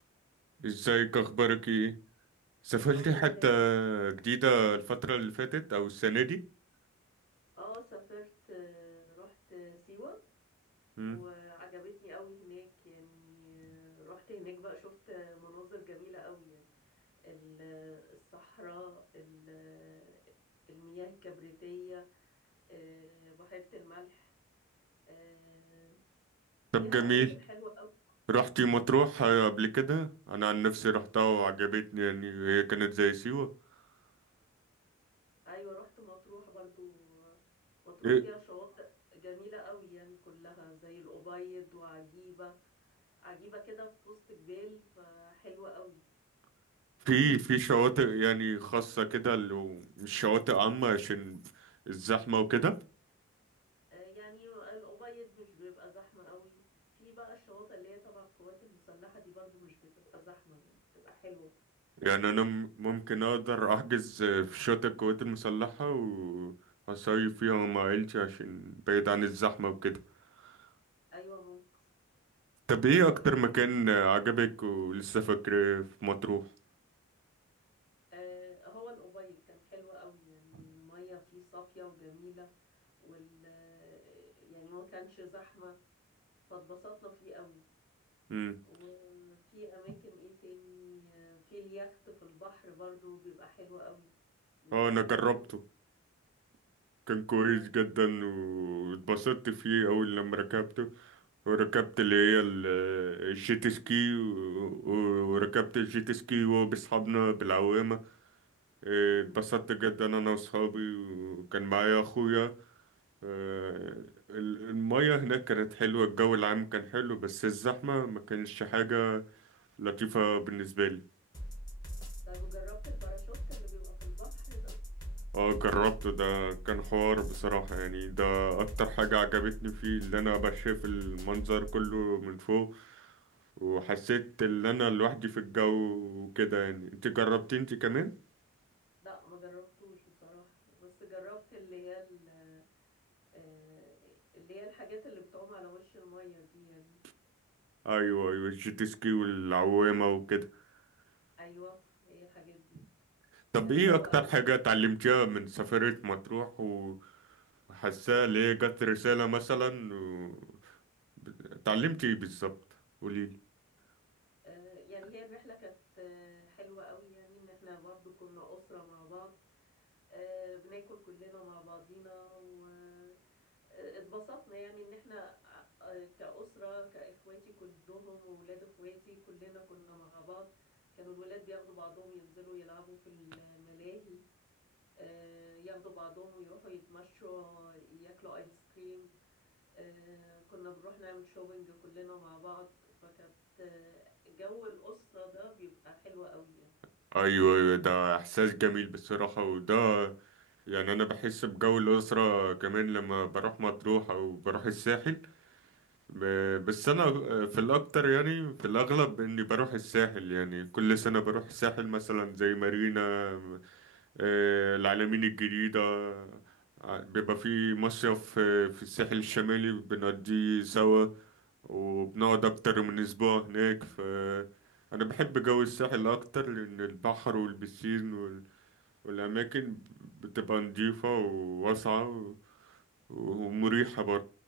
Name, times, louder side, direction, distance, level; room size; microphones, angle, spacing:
voice 1, 0.6-2.0 2.6-6.4 11.0-11.2 26.7-27.3 28.3-33.5 38.0-38.2 47.1-51.4 51.9-52.7 62.0-66.5 66.9-70.0 70.4-70.5 72.7-76.5 80.5-80.6 88.3-88.6 94.7-95.4 97.1-101.1 101.5-108.0 108.8-112.5 113.2-114.0 114.3-119.2 119.8-121.0 125.3-133.0 133.6-138.1 147.9-150.5 153.5-157.0 157.7-160.3 161.3-161.4 161.7-162.5 163.0-163.3 197.1-200.1 200.7-205.2 206.1-213.6 214.2-216.4 216.8-221.1 221.7-224.4 224.9-228.4 229.0-232.3 233.2-234.2, right 6 dB, 60° right, 0.3 m, -30 dB
voice 2, 2.8-3.5 7.5-10.2 11.0-20.2 20.7-24.3 25.1-26.0 26.8-27.9 28.7-28.9 35.4-37.4 37.8-46.0 53.9-56.6 56.9-61.5 71.1-71.6 73.0-73.3 78.1-82.5 83.0-85.8 86.5-87.6 88.7-94.1 94.6-95.5 97.3-97.6 109.1-109.4 122.2-124.8 139.0-142.7 143.3-147.0 151.4-152.8 153.6-154.1 164.4-169.3 170.1-173.2 173.7-180.5 180.9-184.2 184.9-189.1 189.7-196.7, left 1 dB, 45° left, 1.3 m, -50 dB
sound 1, 121.3-132.0, equal, 20° left, 0.7 m, -41 dB
3.2 x 2.2 x 2.3 m
head